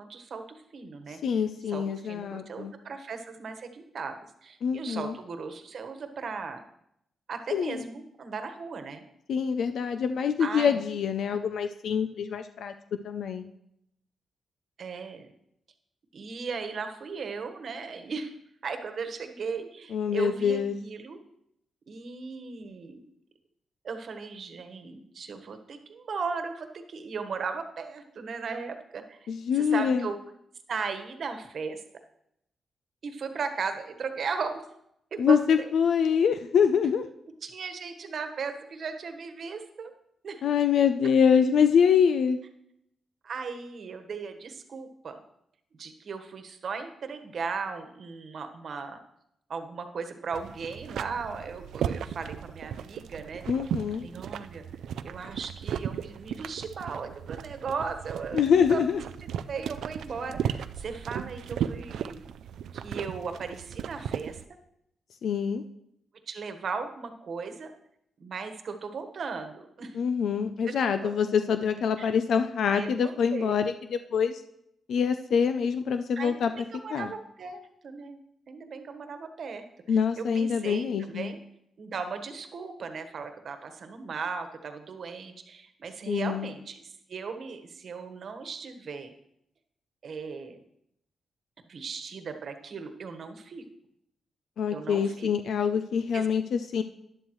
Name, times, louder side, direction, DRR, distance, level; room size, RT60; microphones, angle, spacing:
voice 1, 0.0-1.2 1.7-6.6 7.3-9.0 10.4-10.8 14.8-15.3 16.1-18.4 18.6-21.2 21.9-23.0 23.8-29.3 29.5-30.2 30.7-31.8 33.0-34.6 35.1-35.7 37.4-39.9 40.2-40.5 43.2-45.2 45.8-49.0 49.5-53.4 54.0-54.6 55.0-58.8 59.2-62.3 62.7-64.4 66.3-67.7 68.2-70.0 70.7-70.8 71.0-71.1 72.0-72.1 72.7-73.5 76.2-78.2 78.5-81.4 81.8-89.1 90.0-90.6 91.7-93.6 94.7-95.3 96.1-96.3, right 5 dB, 65° right, 7 dB, 1.3 m, -37 dB
voice 2, 1.2-2.7 4.6-5.1 7.5-7.8 9.3-12.7 13.0-13.5 19.9-20.7 29.3-30.1 35.2-37.1 40.4-42.4 53.5-54.1 58.3-59.0 65.2-65.6 69.9-74.4 74.9-76.6 76.9-77.1 79.9-81.3 86.1-86.5 94.6-96.8, left 7 dB, 75° left, 9 dB, 0.5 m, -25 dB
sound 1, 50.3-64.4, right 9 dB, 85° right, 0.3 m, -36 dB
11.5 x 11.0 x 3.1 m, 0.77 s
cardioid pair, 70°, 0 cm